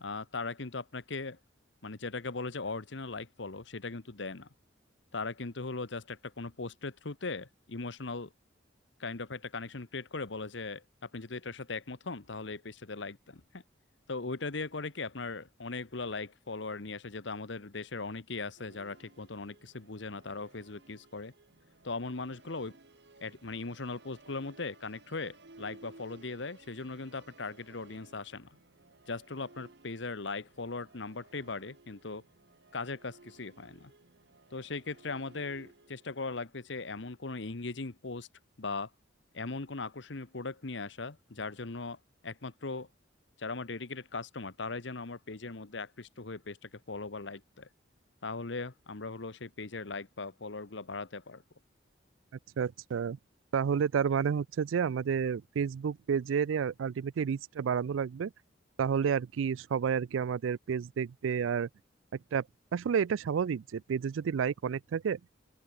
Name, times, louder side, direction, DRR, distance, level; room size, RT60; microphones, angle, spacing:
voice 1, 0.0-1.4 1.8-4.5 5.1-8.3 9.0-13.6 14.1-21.3 21.8-22.8 23.2-28.6 29.1-32.2 32.7-33.9 34.5-38.3 38.6-38.9 39.3-42.0 42.2-42.9 43.4-47.7 48.2-51.4, left 3 dB, 65° left, 1.2 m, -39 dB
Musical instrument, 18.6-36.2, right 2 dB, 60° right, 1.6 m, -58 dB
voice 2, 52.6-53.2 53.5-58.3 58.8-61.7 62.3-62.4 62.7-65.2, right 7 dB, 85° right, 0.4 m, -30 dB
open air
head